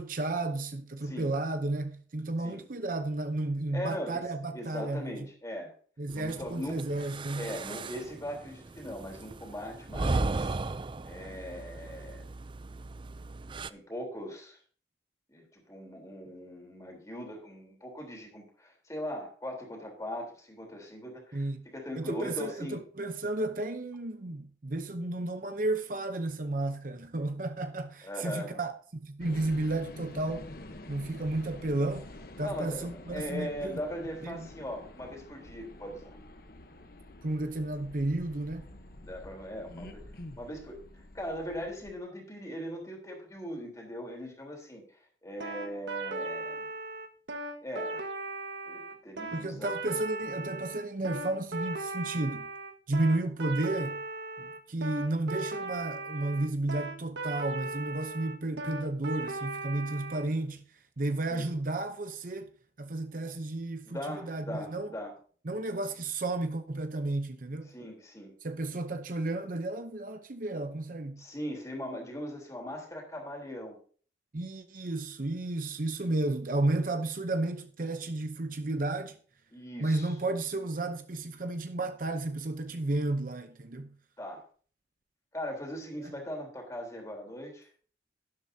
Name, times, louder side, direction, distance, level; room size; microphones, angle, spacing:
voice 1, 0.0-5.3 6.0-7.5 21.3-21.6 22.0-30.5 30.9-32.1 32.4-33.8 34.2-34.5 37.2-38.6 49.3-52.5 52.9-54.0 54.4-60.6 61.0-62.5 62.8-64.9 65.4-67.7 68.4-71.2 74.3-79.2 79.8-83.9, right 2 dB, 50° right, 0.8 m, -32 dB
voice 2, 3.7-4.2 4.5-5.7 6.1-7.0 7.3-10.5 11.0-12.2 13.7-14.6 15.3-22.8 28.0-28.6 32.4-36.2 39.0-40.0 40.4-44.8 45.2-46.7 47.6-48.0 48.7-49.7 61.3-61.5 63.9-65.1 67.7-68.3 71.2-73.8 79.5-80.3 84.2-84.4 85.3-87.7, equal, 20° left, 3.6 m, -40 dB
sound 1, 6.1-13.7, right 3 dB, 25° right, 0.4 m, -36 dB
sound 2, 29.2-42.0, left 1 dB, 55° left, 1.1 m, -48 dB
sound 3, 45.4-60.2, right 2 dB, 75° right, 1.5 m, -37 dB
12.0 x 11.5 x 2.8 m
head